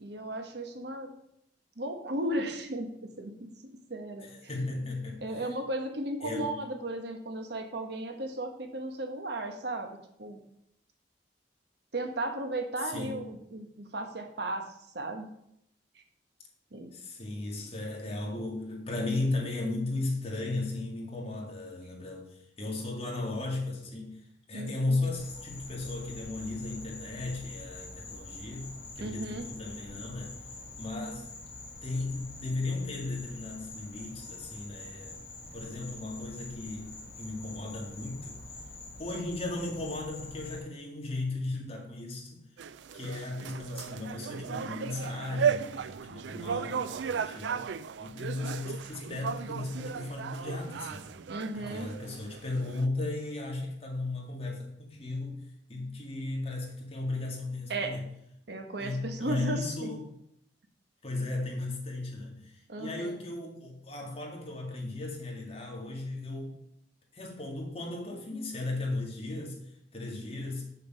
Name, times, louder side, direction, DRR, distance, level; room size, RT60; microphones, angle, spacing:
voice 1, 0.0-1.1 1.8-3.5 3.9-4.3 5.2-10.4 11.9-14.7 14.9-15.3 15.9-16.0 16.7-16.9 24.5-25.0 29.0-29.5 51.3-51.9 57.7-57.9 58.5-59.9 62.7-63.1, right 1 dB, 70° right, 5 dB, 1.2 m, -35 dB
voice 2, 4.2-5.4 6.2-6.6 12.8-13.3 16.9-24.2 24.5-30.4 30.8-31.3 31.8-35.2 35.5-38.4 39.0-42.4 42.9-47.7 48.0-51.1 51.5-58.0 58.8-60.1 61.0-66.6 67.1-69.6 69.9-70.7, left 2 dB, 35° left, -1 dB, 2.0 m, -36 dB
Insect, 25.2-40.6, left 3 dB, 60° left, 2.9 m, -45 dB
sound 1, 42.6-52.8, right 7 dB, 90° right, 0.4 m, -35 dB
6.8 x 6.7 x 5.5 m, 0.75 s
head